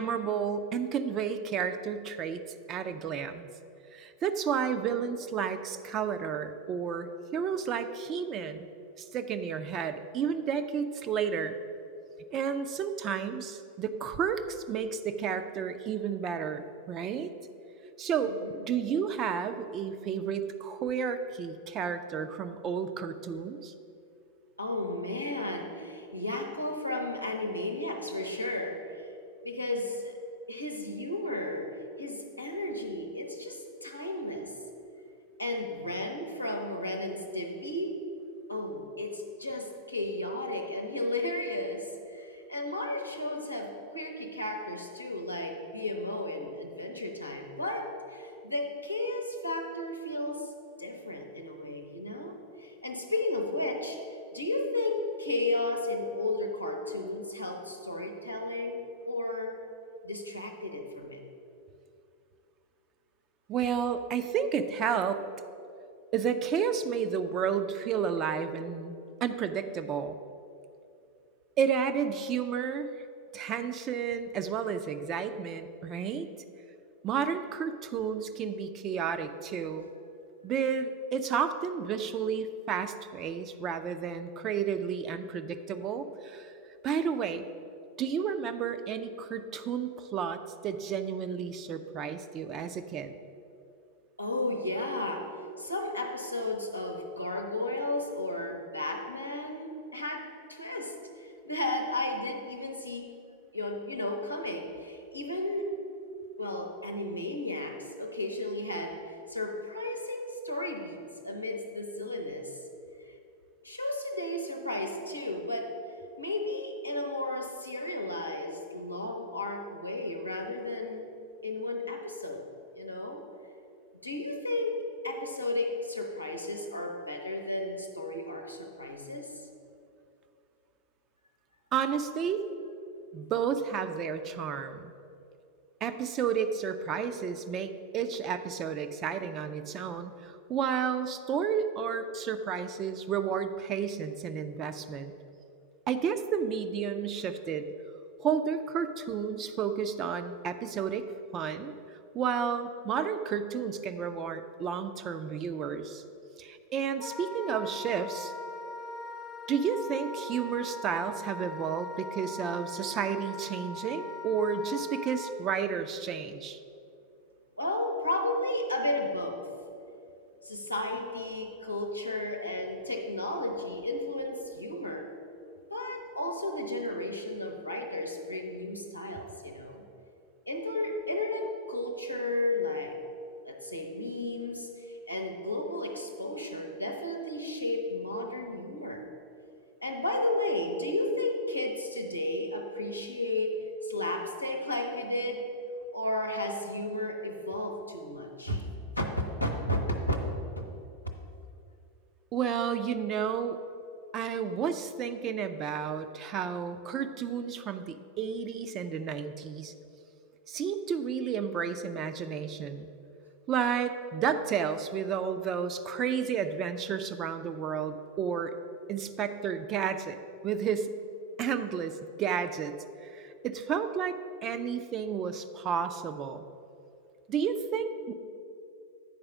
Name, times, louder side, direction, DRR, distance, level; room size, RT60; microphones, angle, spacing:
voice 1, 0.0-2.4 2.7-3.5 3.9-8.7 9.0-11.6 12.3-17.3 18.0-18.4 18.7-23.7 63.5-65.2 66.1-70.2 71.6-72.9 73.3-76.3 77.0-79.9 80.4-86.5 86.8-87.5 88.0-93.1 131.7-132.4 133.1-134.9 135.8-145.1 145.9-147.7 148.2-151.7 152.1-156.0 156.4-158.3 159.5-166.6 202.3-203.6 204.1-209.7 210.5-212.9 213.5-218.5 218.9-220.2 220.4-220.9 221.4-222.7 223.1-226.4 227.3-228.1, right 7 dB, 30° right, 9 dB, 0.5 m, -31 dB
voice 2, 18.2-18.7 24.6-29.1 29.4-30.2 30.5-34.5 35.4-38.0 38.5-50.5 50.8-59.6 60.0-61.2 94.2-103.2 103.5-105.7 106.4-112.5 113.1-113.2 113.6-115.8 116.2-121.1 121.4-123.3 124.0-129.4 167.6-169.5 170.4-175.1 175.7-179.8 180.5-183.0 183.4-189.1 189.8-195.5 195.9-198.7 199.0-200.2 200.6-200.7, left 1 dB, 85° left, 3 dB, 0.8 m, -33 dB
Wind instrument woodwind instrument, 157.0-165.3, left 2 dB, 10° left, 0.7 m, -41 dB
9.5 x 4.7 x 6.1 m, 2.6 s
figure-of-eight pair, 90°, 0 cm